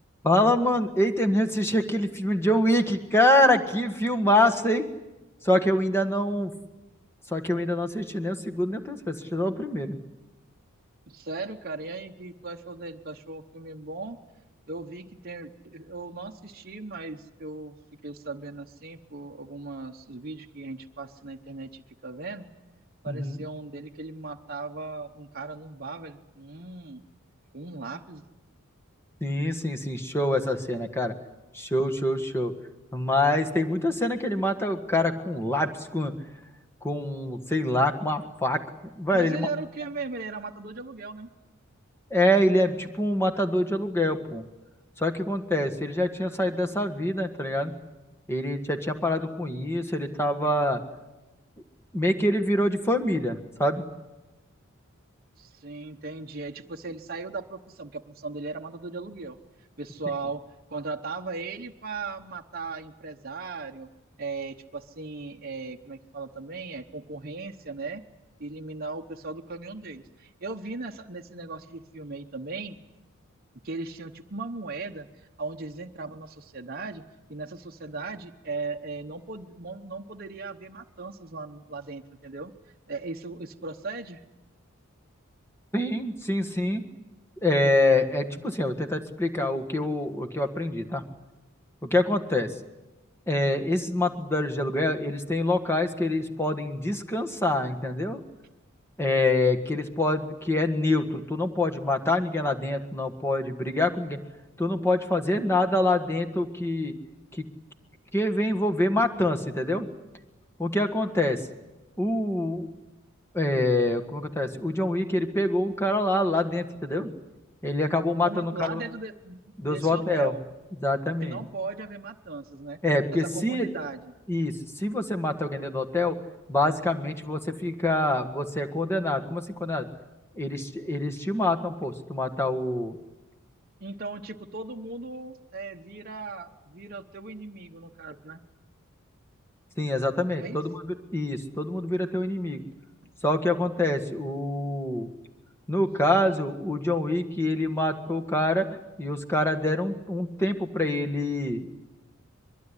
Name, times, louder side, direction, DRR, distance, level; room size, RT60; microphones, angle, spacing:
voice 1, 0.2-4.9 5.4-6.5 7.3-10.0 23.1-23.4 29.2-31.1 31.5-32.5 32.9-36.1 36.8-39.5 42.1-44.4 45.0-47.7 48.3-50.8 51.9-53.8 85.7-86.8 87.4-91.0 91.8-92.5 93.3-98.2 99.0-104.2 104.6-106.9 107.3-107.4 108.1-109.9 110.6-111.4 112.0-112.7 113.3-117.1 117.6-118.8 119.6-120.3 120.8-121.4 122.8-123.7 124.3-126.2 126.5-129.9 130.3-133.0 139.8-140.7 141.1-142.6 143.2-145.1 145.7-148.7 149.0-151.7, left 1 dB, 10° left, 5 dB, 1.6 m, -25 dB
voice 2, 11.1-14.2 14.7-17.8 18.0-22.5 23.0-27.0 27.5-28.2 39.1-41.3 55.4-59.4 59.8-60.4 60.7-63.9 64.2-68.0 68.4-72.8 73.6-75.1 75.4-77.0 77.3-82.5 82.9-84.2 118.2-119.4 119.7-120.4 121.2-122.8 123.1-124.0 133.8-138.4 140.4-140.6, right 3 dB, 45° right, 2 dB, 1.0 m, -37 dB
23.0 x 23.0 x 9.9 m, 1.1 s
head